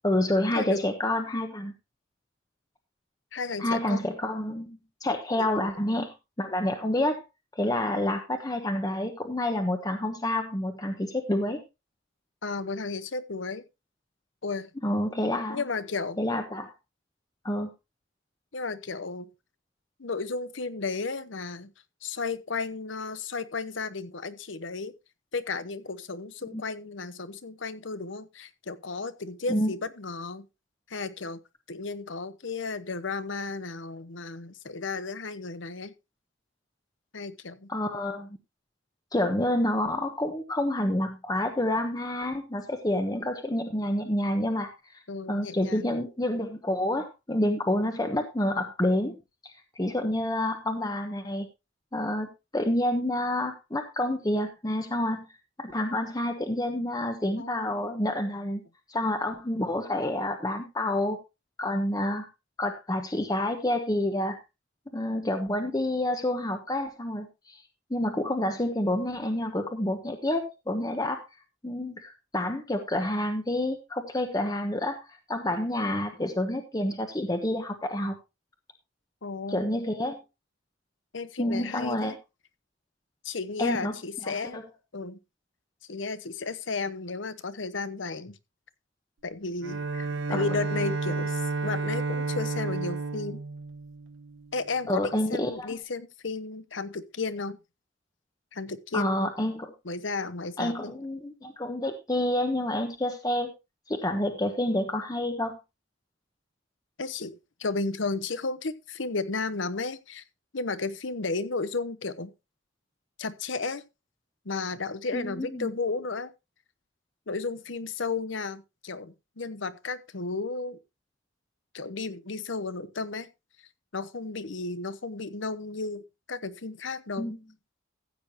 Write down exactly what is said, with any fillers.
Ừ, rồi hai Thật đứa được trẻ con, hai thằng hai thằng hai trẻ thằng con. trẻ con chạy theo bà mẹ mà bà mẹ không biết, thế là lạc mất hai thằng đấy, cũng may là một thằng không sao, còn một thằng thì chết đuối. À, một thằng thì chết đuối. Ui, Ừ, thế là nhưng mà thế kiểu là bà ừ, nhưng mà kiểu nội dung phim đấy ấy là xoay quanh ờ, xoay quanh gia đình của anh chị đấy với cả những cuộc sống xung quanh làng xóm xung quanh thôi đúng không? Kiểu có tình tiết ừ, gì bất ngờ không? Hay là kiểu tự nhiên có cái ờ, drama nào mà xảy ra giữa hai người này ấy? Hay kiểu ờ, kiểu như nó cũng không hẳn là quá drama ấy. Nó sẽ chỉ là những câu chuyện nhẹ nhàng nhẹ nhàng, nhưng mà ừ, ờ, nhẹ kiểu như nhàng. những những biến cố ấy, những biến cố nó sẽ bất ngờ ập đến. Ví dụ như ờ, ông bà này ờ, tự nhiên ờ, mất công việc này, xong rồi thằng con trai tự nhiên ờ, dính vào nợ nần, xong rồi ông bố phải ờ, bán tàu, còn ờ, còn bà chị gái kia thì ờ, ừ, kiểu muốn đi ờ, du học ấy, xong rồi nhưng mà cũng không dám xin tiền bố mẹ, nhưng mà cuối cùng bố mẹ biết, bố mẹ đã ừ, bán kiểu cửa hàng đi, không thuê cửa hàng nữa, xong bán nhà để dồn hết tiền cho chị để đi học đại học, kiểu Ồ, như thế ấy. em Ừ, phim này xong hay rồi thế. Chị nghĩ em là nó chị đáng sẽ sợ. ừ, chị nghĩ là chị sẽ xem nếu mà có thời gian rảnh. Tại vì tại vì đợt này kiểu bạn ấy cũng chưa xem được nhiều phim. Ê, em có Ờ, định em nghĩ xem đi xem phim Thám Tử Kiên không? Thám Tử ờ, Kiên em cũng mới ra ở ngoài em rạp ấy. cũng em cũng định đi ấy, nhưng mà em chưa xem. Chị cảm thấy cái phim đấy có hay không? Ê, chị kiểu bình thường chị không thích phim Việt Nam lắm ấy. Nhưng mà cái phim đấy nội dung kiểu chặt chẽ mà đạo diễn này là Victor Ừm, Vũ nữa. Nội dung phim sâu nha, kiểu nhân vật các thứ kiểu đi đi sâu vào nội tâm ấy. Nó không bị nó không bị nông như các cái phim khác đâu. ừm.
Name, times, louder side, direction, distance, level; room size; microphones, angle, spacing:
voice 1, 0.0-1.7 3.6-7.2 7.5-11.6 14.8-15.6 16.2-16.7 17.4-17.7 26.4-26.6 29.5-29.7 37.7-38.4 39.1-44.7 45.3-49.1 49.4-51.5 51.9-52.3 52.5-55.3 55.6-58.6 58.9-61.2 61.6-62.3 62.6-64.4 64.9-67.6 67.9-71.2 71.6-75.0 75.3-78.2 79.5-80.2 81.4-82.1 83.6-83.9 84.2-84.6 90.3-90.4 94.9-95.8 98.9-99.7 100.6-103.5 103.9-105.6 115.1-115.7 127.2-127.3, left 1 dB, 20° left, 1.0 m, -28 dB
voice 2, 3.3-4.0 5.4-5.5 12.4-13.7 14.4-14.7 15.5-16.2 18.5-19.3 20.0-21.7 22.0-24.9 25.3-30.5 30.9-31.4 31.7-35.9 37.1-37.7 45.1-45.9 57.4-57.9 79.2-79.8 81.1-82.2 83.2-84.6 84.9-85.2 85.9-88.4 89.2-93.4 94.5-97.6 98.5-99.3 99.8-100.9 107.0-110.2 110.5-112.3 113.2-113.8 114.4-116.3 117.3-120.8 121.7-123.3 123.9-127.3, left 4 dB, 80° left, 0.9 m, -33 dB
Bowed string instrument, 89.6-94.7, right 3 dB, 85° right, 1.1 m, -31 dB
15.0 x 8.8 x 2.9 m
head